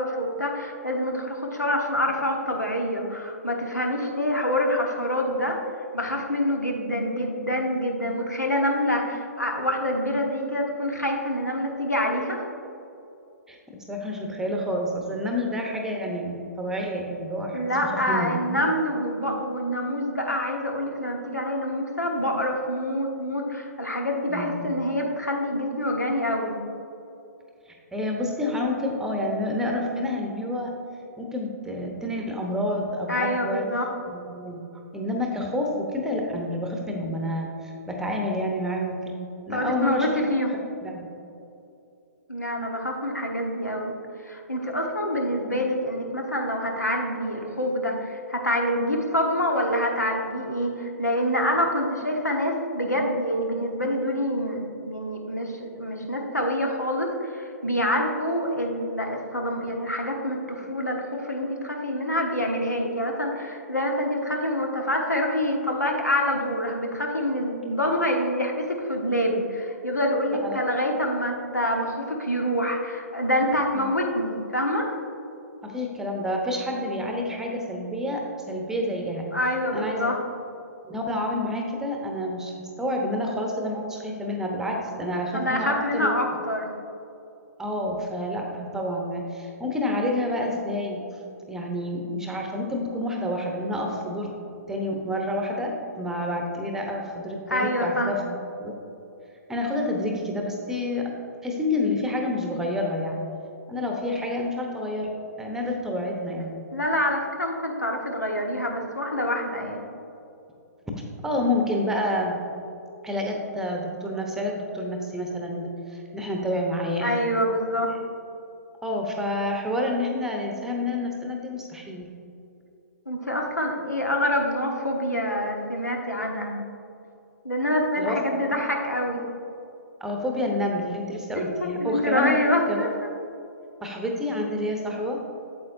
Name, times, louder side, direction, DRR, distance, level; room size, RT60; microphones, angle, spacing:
voice 1, 0.0-5.6 5.9-12.4 17.5-26.6 33.1-33.9 39.5-40.5 42.3-74.9 79.3-80.2 85.3-86.7 97.5-98.1 106.7-109.8 117.0-117.9 123.1-126.6 127.4-129.2 131.4-132.9, left 1 dB, 90° left, 1 dB, 1.2 m, -26 dB
voice 2, 13.5-17.8 18.1-18.3 24.3-24.7 27.7-30.8 31.2-33.6 34.1-34.6 34.9-39.2 39.5-40.2 40.8-41.0 70.3-70.6 73.7-73.9 75.6-79.3 79.7-80.1 80.8-82.5 82.8-86.1 87.6-91.1 91.5-94.3 94.7-98.7 99.5-103.2 103.7-106.5 111.2-112.4 113.0-117.5 118.8-122.1 128.0-128.5 130.0-132.4 132.7-132.8 133.8-135.2, left 1 dB, 5° right, 1 dB, 0.9 m, -29 dB
8.5 x 7.7 x 2.6 m, 2.7 s
figure-of-eight pair, 125°, 9 cm